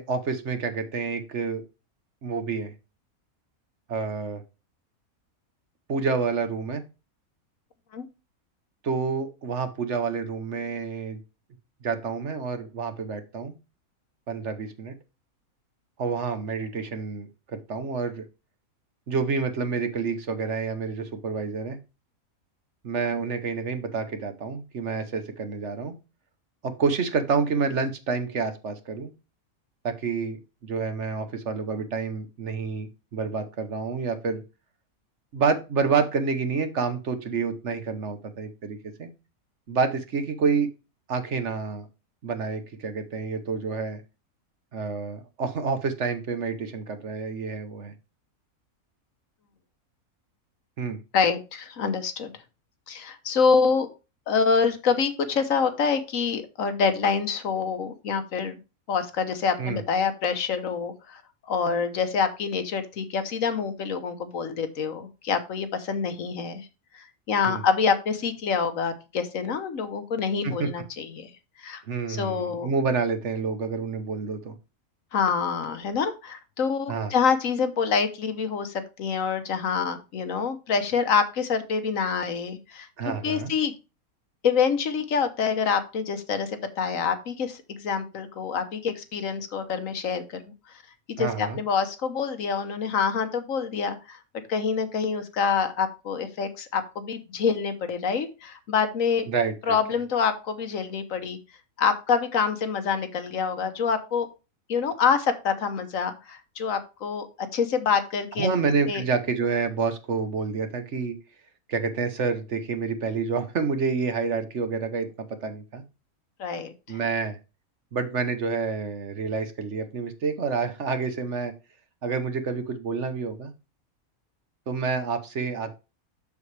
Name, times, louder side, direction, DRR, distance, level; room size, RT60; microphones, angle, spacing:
voice 1, 0.0-1.6 2.2-2.7 3.9-4.4 5.9-6.8 8.8-11.2 11.8-13.5 14.3-14.9 16.0-18.2 19.1-21.8 22.8-25.9 26.6-29.1 29.8-34.4 35.3-39.1 39.7-40.7 41.1-41.9 42.2-44.0 44.7-47.9 50.8-51.0 59.6-59.8 67.4-67.6 70.4-70.7 71.9-74.5 76.9-77.1 83.0-83.5 91.2-91.6 99.3-99.8 108.4-111.2 111.7-115.8 116.9-117.4 117.9-121.5 122.0-123.5 124.7-125.7, right 5 dB, 55° right, 9 dB, 1.2 m, -28 dB
voice 2, 51.1-52.3 52.9-53.9 54.3-58.5 58.9-61.2 61.5-66.7 66.9-71.3 71.6-71.8 72.1-72.7 75.1-82.9 83.2-83.7 84.4-90.5 91.2-94.2 94.5-99.3 99.7-101.4 101.8-104.3 104.7-107.3 107.5-108.5 108.9-109.0 116.4-117.0, left 6 dB, 65° left, 9 dB, 1.3 m, -26 dB
7.0 x 6.6 x 3.3 m, 0.28 s
omnidirectional pair, 1.5 m